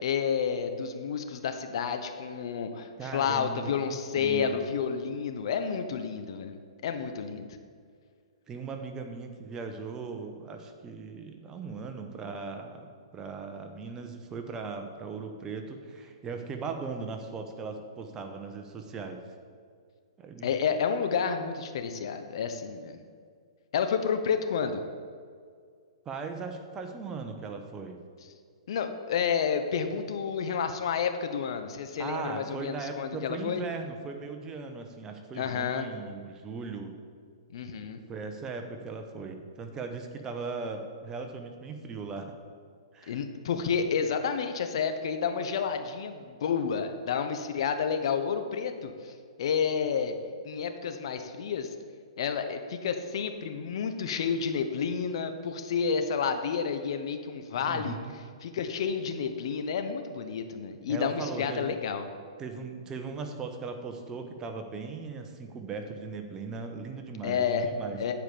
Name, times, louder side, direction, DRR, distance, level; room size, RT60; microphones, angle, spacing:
voice 1, 0.0-7.6 20.4-23.0 23.7-24.8 28.7-33.6 35.3-35.9 37.5-38.0 43.1-49.1 49.4-50.2 50.4-51.7 52.2-58.0 58.4-62.1 67.2-67.7 68.0-68.1, left 6 dB, 60° left, 7 dB, 0.9 m, -30 dB
voice 2, 3.0-4.6 8.5-12.9 13.1-19.2 20.2-20.5 26.0-28.0 32.0-36.9 38.1-42.3 42.9-43.2 57.6-58.1 60.9-61.8 62.4-68.0, right 4 dB, 20° right, 5 dB, 0.9 m, -38 dB
9.2 x 4.8 x 6.8 m, 2.1 s
hypercardioid pair, 130°, 3 cm